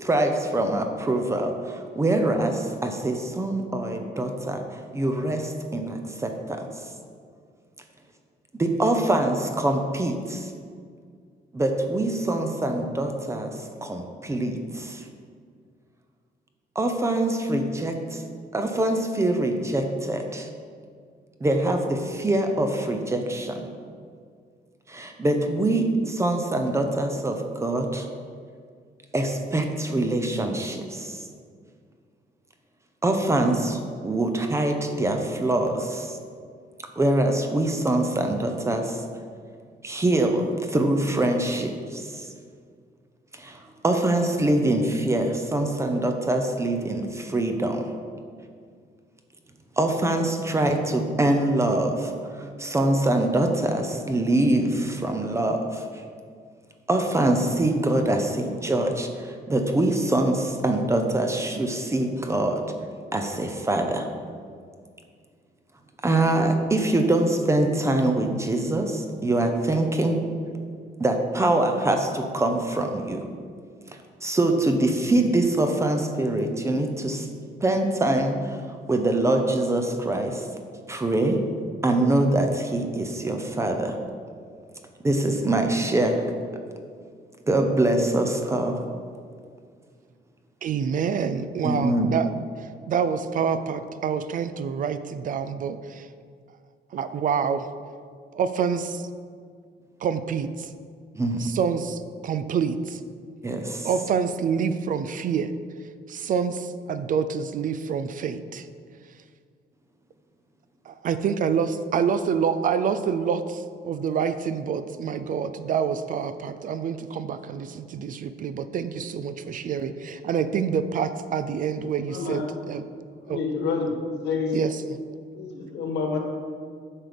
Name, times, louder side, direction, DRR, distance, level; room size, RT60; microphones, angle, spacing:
voice 1, 0.0-6.7 8.6-10.5 11.5-15.0 16.8-18.2 18.5-20.5 21.4-23.7 24.9-28.1 29.1-31.2 33.0-36.2 37.0-39.0 39.8-42.3 43.3-47.9 49.8-52.1 52.6-55.8 56.9-62.6 63.1-64.1 66.0-70.2 71.0-73.2 74.2-77.3 77.6-78.6 78.9-80.5 80.9-81.4 81.8-84.0 85.0-86.3 87.5-88.8 91.6-92.1 101.2-101.4 103.4-103.9, right 1 dB, 15° right, 5 dB, 0.7 m, -24 dB
voice 2, 90.6-96.1 96.9-97.7 98.3-99.0 100.0-100.7 101.4-103.0 103.8-105.5 106.1-108.7 110.9-122.9 123.3-123.4 124.5-125.0, right 6 dB, 50° right, 11 dB, 0.4 m, -27 dB
voice 3, 122.1-122.5 123.3-123.9 124.2-124.6 125.3-126.2, left 5 dB, 70° left, 2 dB, 1.6 m, -28 dB
9.8 x 6.5 x 5.2 m, 2.1 s
cardioid pair, 175°, 18 cm